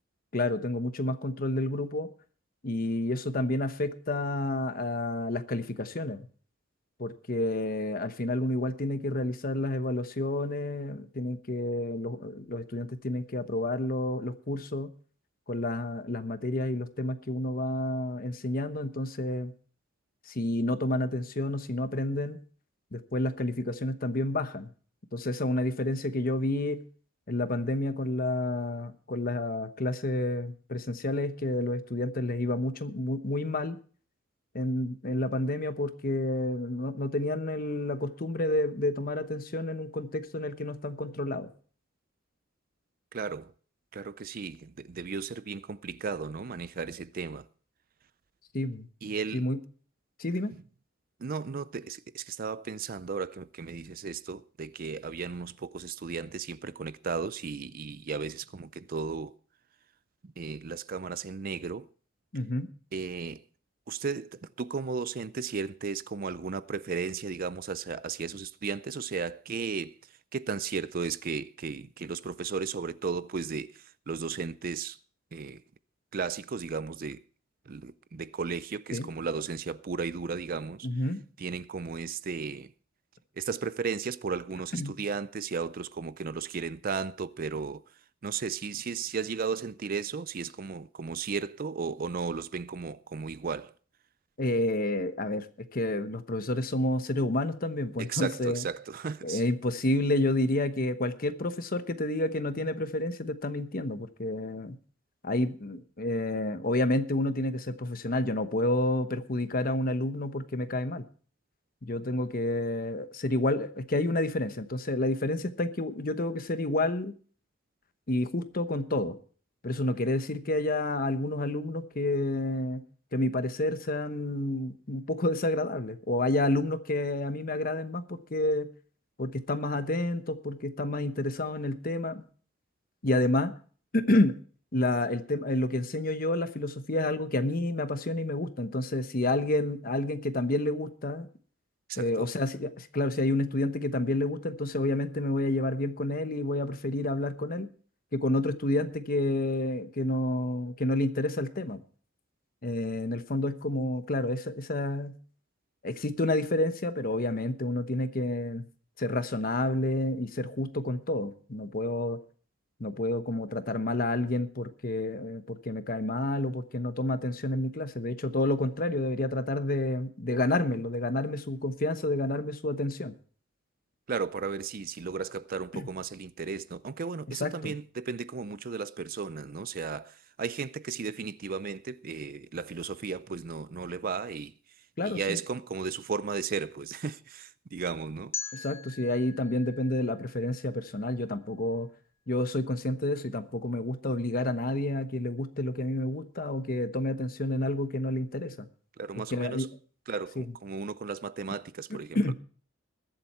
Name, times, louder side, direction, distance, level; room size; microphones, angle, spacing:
voice 1, 0.3-2.1 2.6-6.3 7.0-14.9 15.5-19.5 20.3-22.4 22.9-24.7 25.1-26.8 27.3-33.8 34.5-41.5 48.5-48.9 49.3-49.6 50.2-50.5 62.3-62.7 78.9-79.1 80.8-81.2 84.7-85.0 94.4-95.5 95.7-98.7 99.2-104.8 105.2-111.0 111.8-117.1 118.1-119.2 119.6-122.8 123.1-128.7 129.2-132.2 133.0-133.5 133.9-134.4 134.7-141.3 142.0-147.7 148.1-151.8 152.6-155.2 155.8-158.6 159.0-162.2 162.8-173.1 175.7-175.9 177.3-177.7 185.0-185.4 188.5-191.9 192.3-198.7 199.3-199.7 200.4-200.5 201.9-202.3, left 1 dB, 45° left, 1.0 m, -29 dB
voice 2, 43.1-43.5 43.9-47.5 49.0-49.4 50.5-50.6 51.2-59.3 60.2-61.9 62.9-63.4 63.9-70.0 70.3-75.0 75.3-75.6 76.1-77.2 77.7-80.9 81.4-82.7 83.4-87.8 88.2-93.7 98.0-99.4 141.9-142.3 174.1-184.5 185.0-188.3 199.0-199.7 200.1-202.3, right 5 dB, 45° right, 0.5 m, -35 dB
sound 1, 188.3-191.3, left 5 dB, 15° left, 0.8 m, -42 dB
21.0 x 7.8 x 4.3 m
head